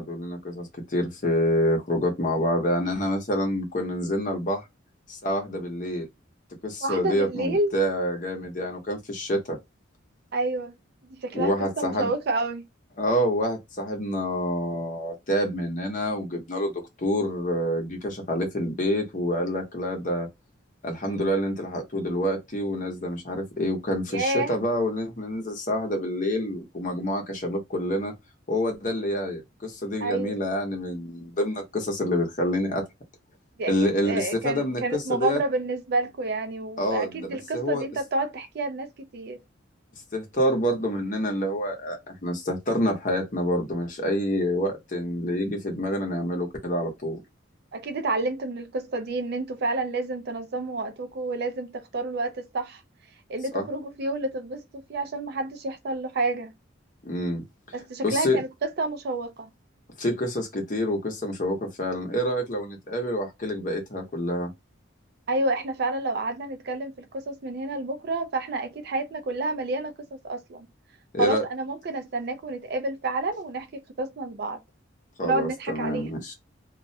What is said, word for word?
قالوا لنا قصص كتير في خروجات مع بعض. يعني أنا مثلا كنا نزلنا البحر الساعة واحدة بالليل. القصة واحدة ديت بالليل. ممتعة جامد يعني، وكان في الشتاء. ايوه، دي شكلها وواحد قصة صاحب مشوقة قوي. اه واحد صاحبنا تعب مننا وجبنا له دكتور، آه، جه كشف عليه في البيت وقال لك لا ده الحمد لله اللي انت لحقتوه دلوقتي ونازله مش عارف ايه. وكان في الشتاء ياه. بقى، وان احنا ننزل الساعة واحدة بالليل ومجموعة كشباب كلنا، وهو ده اللي يعني القصة دي ايوه، جميلة يعني، من ضمن القصص اللي بتخليني أضحك. ال- يعني آه، الاستفادة كان من كانت القصة مغامرة ديت. بالنسبة لكم يعني، اه ده وأكيد بس القصة هو دي أنت است- بتقعد تحكيها لناس كتير. استهتار برضه مننا، اللي هو احنا استهترنا بحياتنا برضه، مش أي وقت اللي يجي في دماغنا نعمله كده على طول. أكيد اتعلمت من القصة دي إن انتوا فعلا لازم تنظموا وقتكم، ولازم تختاروا الوقت الصح اللي صح؟ تخرجوا فيه واللي تتبسطوا فيه عشان محدش يحصل له حاجة. امم بس شكلها بصي، كانت قصة مشوقة. في قصص كتير وقصة مشوقة فعلا. ايه رأيك لو نتقابل واحكي لك بقيتها كلها؟ أيوة، احنا فعلا لو قعدنا نتكلم في القصص من هنا لبكرة فاحنا أكيد حياتنا كلها مليانة قصص أصلا. ايه خلاص، رأيك؟ أنا ممكن أستناك ونتقابل فعلا ونحكي قصصنا لبعض ونقعد خلاص نضحك تمام عليها. ماشي.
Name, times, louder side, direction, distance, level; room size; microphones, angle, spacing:
voice 1, 0.0-4.7 5.1-6.1 6.6-9.6 11.3-12.1 13.0-20.3 20.8-28.1 28.5-32.8 33.7-35.4 36.8-37.8 40.1-47.2 53.5-53.7 57.0-57.4 58.0-58.4 60.0-64.5 71.1-71.4 75.2-76.3, equal, 40° left, 0.7 m, -27 dB
voice 2, 6.8-7.7 10.3-10.8 11.1-12.7 24.1-24.5 30.0-30.4 33.6-33.7 34.0-39.4 47.7-52.8 53.3-56.5 57.7-59.5 65.3-70.7 71.2-74.6 75.2-76.1, right 2 dB, 55° right, 0.4 m, -29 dB
2.3 x 2.1 x 2.6 m
head